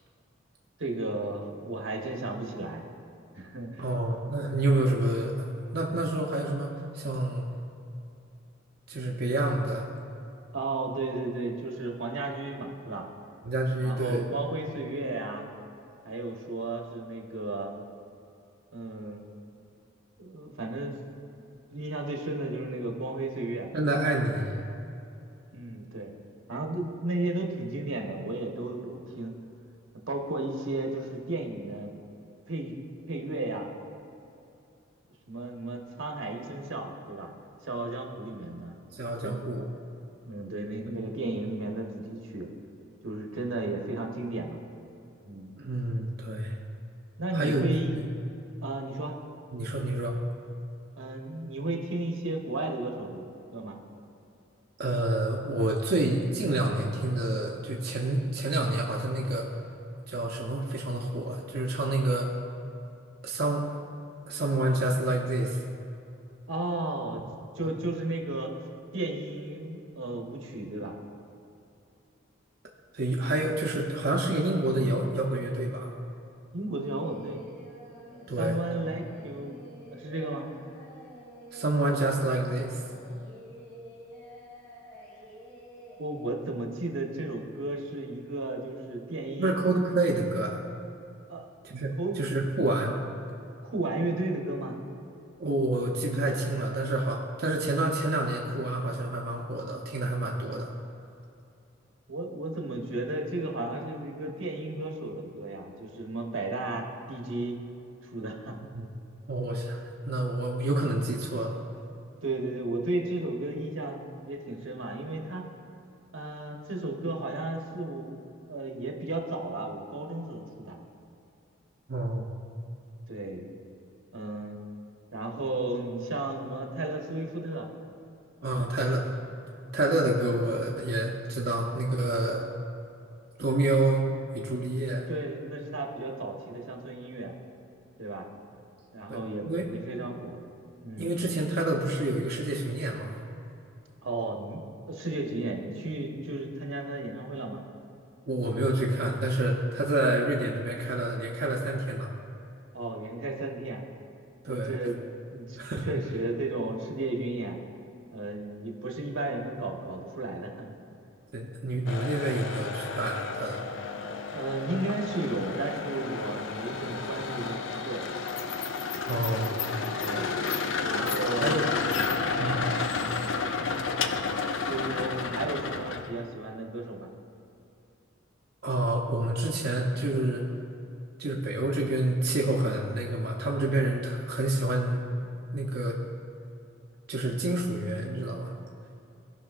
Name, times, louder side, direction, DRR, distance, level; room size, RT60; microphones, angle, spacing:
voice 1, 0.8-2.8 3.3-3.9 10.5-13.1 13.8-15.5 16.0-17.7 18.7-19.2 20.2-21.0 21.7-23.7 25.5-26.1 26.5-29.4 30.1-31.9 32.5-32.8 33.1-33.7 35.3-37.3 37.6-38.7 39.2-39.4 40.3-42.5 43.0-44.6 45.2-45.5 47.2-48.0 48.6-49.2 51.0-53.2 53.5-53.8 66.5-67.2 67.6-68.5 68.9-71.0 76.5-77.4 78.4-79.5 79.9-80.5 86.0-89.5 91.3-91.5 92.0-92.2 93.7-94.8 102.1-107.6 108.0-108.6 112.2-115.4 116.1-118.2 118.5-120.8 123.1-123.5 124.1-124.6 125.1-127.7 135.1-137.3 138.0-138.3 138.9-140.4 140.8-141.1 144.0-144.6 144.9-147.6 152.7-153.8 154.5-155.0 155.3-155.6 155.9-157.6 158.1-160.7 164.3-168.1 170.0-170.3 170.8-171.6 173.6-174.2 174.7-177.1, right 2 dB, 90° right, 1 dB, 1.1 m, -34 dB
voice 2, 3.8-5.4 5.7-7.5 8.9-9.9 13.4-14.2 23.7-24.6 38.9-39.7 45.6-46.6 47.3-48.1 49.5-50.2 54.8-59.5 60.1-62.3 63.2-63.8 64.3-65.6 67.6-67.7 72.9-75.9 78.3-78.6 81.5-82.8 89.4-90.6 91.6-93.0 95.4-100.7 108.7-108.9 109.3-111.6 121.9-122.3 128.4-129.1 129.7-132.5 133.4-135.1 139.1-139.2 139.5-139.7 141.0-143.2 148.3-152.1 154.4-154.7 155.6-155.9 161.3-163.6 169.0-169.5 171.0-171.8 172.4-172.7 178.6-180.5 181.2-185.0 185.5-186.0 187.1-188.5, right 2 dB, 55° right, -1 dB, 0.7 m, -28 dB
Singing, 76.9-86.3, equal, 20° left, 2.0 m, -49 dB
Auto Rickshaw - Approach Stop, 161.9-176.2, left 4 dB, 75° left, 0.5 m, -31 dB
17.0 x 5.7 x 2.5 m, 2.6 s
head